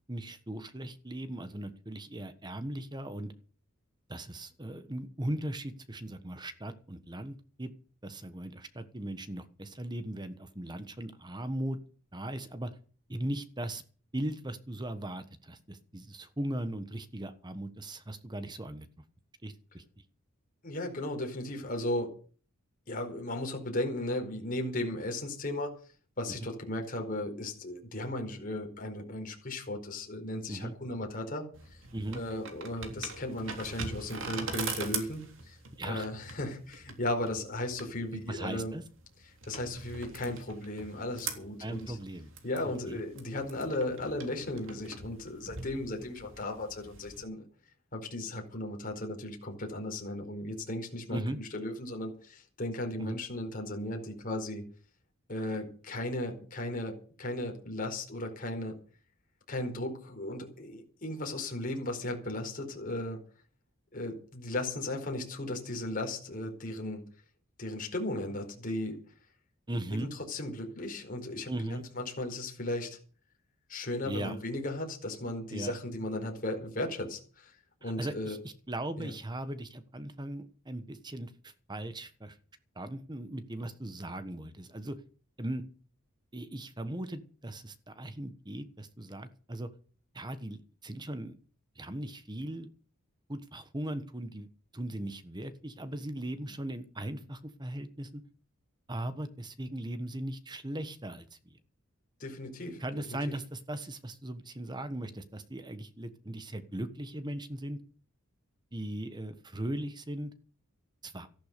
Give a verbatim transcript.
nicht so schlecht leben, also natürlich eher ärmlicher und dass es, äh, 'n Unterschied zwischen, sage mal, Stadt und Land gibt, dass, sagen wir, in der Stadt die Menschen noch besser leben, während aufm Land schon Armut da ist, aber eben nicht das Bild, was du so erwartet hast, dass dieses Hungern und richtige Armut, das hast du gar nicht so angetroffen. Verstehe ich das richtig? Ja, genau, definitiv. Also, ja, man muss auch bedenken, ne, wie neben dem Essensthema, was ich Mhm. dort gemerkt habe, ist, äh, die haben ein sch äh, ein ein Sprichwort, das, äh, nennt sich Mhm. Hakuna Matata. Mhm. Äh, äh, das kennt man wahrscheinlich aus dem Film König der Löwen. Ja. Äh, ja, aber das heißt so viel wie, Was heißt ähm das? das heißt so viel wie: „Kein Problem, alles gut.“ Kein Und Problem. ja, und, Okay. äh, die hatten alle alle 'n Lächeln im Gesicht und äh, seitdem seitdem ich auch da war zwanzig sechzehn, habe ich dieses Hakuna Matata natürlich komplett anders in Erinnerung. Jetzt denke ich nicht mehr an Mhm. König der Löwen, sondern denke an die Mhm. Menschen in Tansania, die quasi, äh, keine keine keine Last oder keine keinen Druck und i irgendwas aus dem Leben, was die halt belastet, äh, äh, die lassen es einfach nicht zu, dass diese Last, äh, deren deren Stimmung ändert. Die leben Mhm. trotzdem glücklich und ich habe Mhm. gelernt, manchmal ist es vielleicht schöner, wenn man Ja. weniger hat, dass man die Ja. Sachen, die man dann hat, wer wertschätzt. Und, Also, ich äh ich glaube, ja. ich habe dich am Anfang ein bisschen falsch verstanden mit dem, was du sagen wolltest. Also, ähm, i ich vermute, dass es dahin geht, dass du sagst, also, ja, die sind schon die haben nicht viel. Gut, verhungern tun die tun sie nicht wirklich, aber sie leben schon in einfachen Verhältnissen, aber deswegen leben sie nicht schlechter als wir. Definitiv, Kann es sein, definitiv. dass das das ist, was du so 'n bisschen sagen möchtest, dass die eigentlich letztendlich sehr glückliche Menschen sind, die, äh, fröhlich sind? Zwar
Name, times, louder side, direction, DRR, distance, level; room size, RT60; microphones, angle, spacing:
voice 1, 0.1-3.3 4.1-7.7 8.0-11.8 12.1-12.7 13.1-13.8 14.1-18.9 19.4-19.8 30.5-30.7 31.9-32.2 35.8-36.1 38.1-38.8 41.6-42.3 42.9-43.0 51.1-51.4 53.0-53.2 69.7-70.1 71.5-71.8 74.0-74.4 75.5-75.8 77.8-82.4 82.7-85.0 85.4-85.6 86.3-89.7 90.1-91.3 91.7-92.7 93.3-94.5 94.7-98.2 98.9-101.6 102.8-107.8 108.7-110.3 111.0-111.3, right 1 dB, 20° right, 11 dB, 1.3 m, -38 dB
voice 2, 20.6-22.1 22.9-25.7 26.2-31.4 32.1-35.6 35.8-38.7 39.5-42.0 42.4-47.5 47.9-51.2 51.5-54.6 55.3-58.7 59.5-63.2 63.9-67.0 67.6-69.0 70.3-73.0 73.7-77.5 77.8-78.4 79.0-79.1 102.2-102.8, left 1 dB, 40° left, 2 dB, 4.7 m, -36 dB
sound 1, 31.5-47.2, right 4 dB, 65° right, 3.4 m, -43 dB
14.0 x 11.5 x 6.8 m, 0.41 s
head